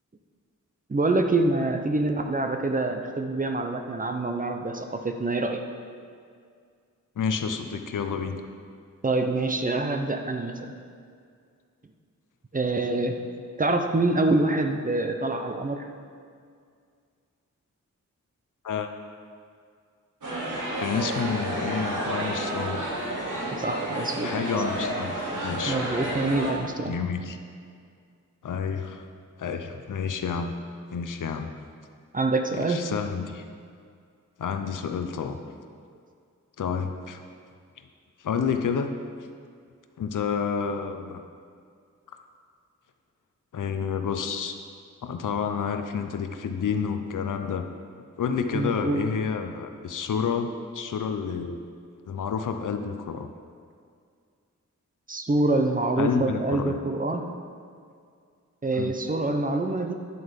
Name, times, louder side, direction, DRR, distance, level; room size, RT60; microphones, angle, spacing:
voice 1, 0.9-5.6 9.0-10.7 12.5-13.2 13.6-15.9 23.5-24.3 25.7-27.0 32.1-32.9 48.5-49.1 55.1-57.3 58.6-59.9, right 2 dB, 25° right, 5 dB, 0.7 m, -26 dB
voice 2, 7.2-8.4 18.6-18.9 20.8-22.9 24.2-25.1 25.4-25.8 26.9-27.4 28.4-29.1 29.4-30.5 30.9-31.5 32.5-33.4 34.4-35.4 36.6-37.2 38.2-38.9 40.0-41.2 43.5-44.6 45.0-47.7 48.2-51.6 52.1-53.3 56.0-56.8 58.7-58.9, left 6 dB, 85° left, 7 dB, 0.7 m, -29 dB
sound 1, 20.2-26.5, right 1 dB, 85° right, 2.3 m, -30 dB
10.0 x 7.8 x 5.2 m, 2.2 s
wide cardioid pair, 120°, 31 cm